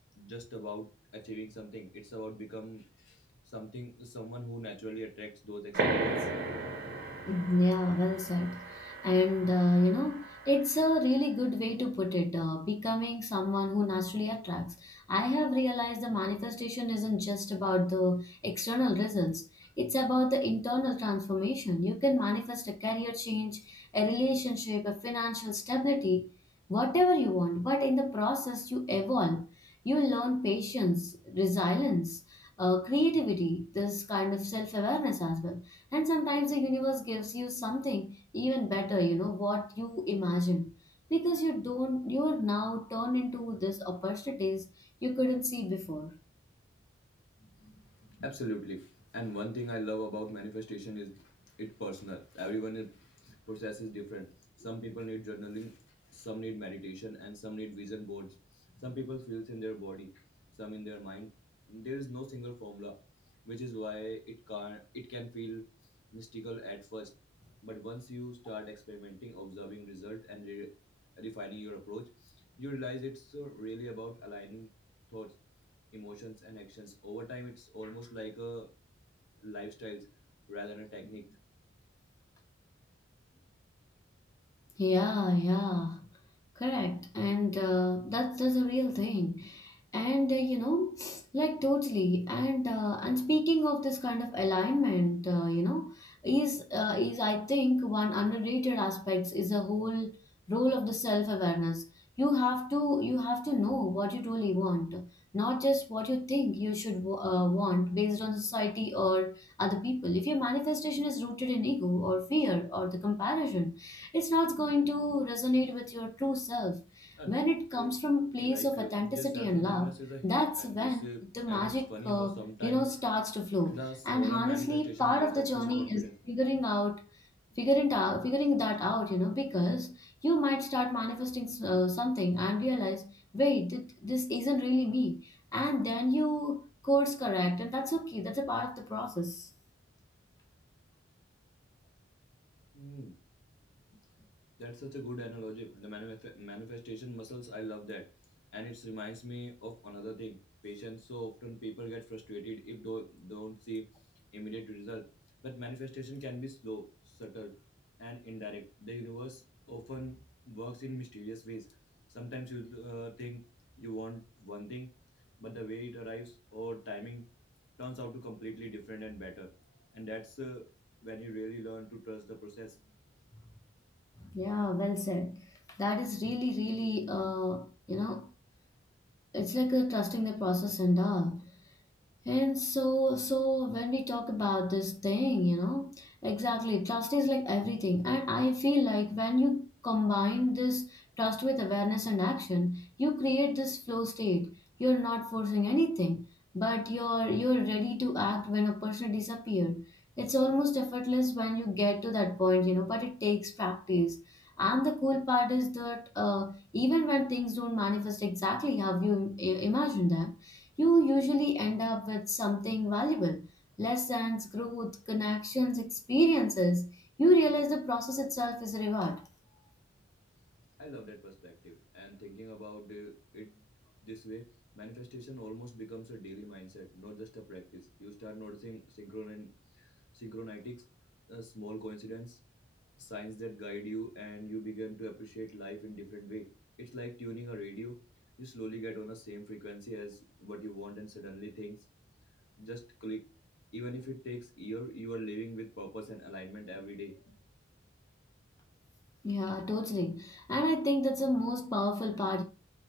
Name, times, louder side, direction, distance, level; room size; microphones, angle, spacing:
voice 1, 0.2-3.2 3.5-6.3 47.4-55.8 56.1-58.3 58.8-60.1 60.6-61.3 61.7-62.9 63.4-65.6 66.1-67.1 67.6-70.7 71.2-72.3 72.6-74.7 75.1-75.3 75.9-78.7 79.4-80.1 80.5-81.3 114.6-114.9 117.2-117.4 117.8-117.9 118.4-121.2 121.5-123.1 123.7-126.2 142.7-143.2 144.6-148.1 148.5-153.9 154.3-155.1 155.4-157.6 158.0-160.2 160.5-161.7 162.1-163.4 163.8-164.9 165.4-167.2 167.8-169.5 169.9-170.7 171.0-172.8 220.8-223.6 224.0-224.5 224.7-230.8 231.3-232.4 233.0-236.5 236.8-238.0 238.4-241.8 242.6-243.2 243.7-247.4, equal, 75° left, 0.8 m, -42 dB
sound 1, 5.7-11.0, right 2 dB, 55° right, 0.6 m, -36 dB
voice 2, 7.3-19.4 19.8-26.3 26.7-29.4 29.8-40.7 41.1-44.7 45.0-46.1 84.8-86.0 86.6-100.2 100.5-101.8 102.2-105.1 105.3-119.9 120.2-121.1 121.3-123.8 124.1-127.0 127.6-139.5 174.3-175.4 175.8-178.3 179.3-181.4 182.3-194.5 194.8-196.3 196.5-199.8 200.2-204.2 204.6-213.5 213.8-216.9 217.2-219.2 249.2-252.4, left 1 dB, 20° left, 0.4 m, -30 dB
3.0 x 2.0 x 2.8 m
head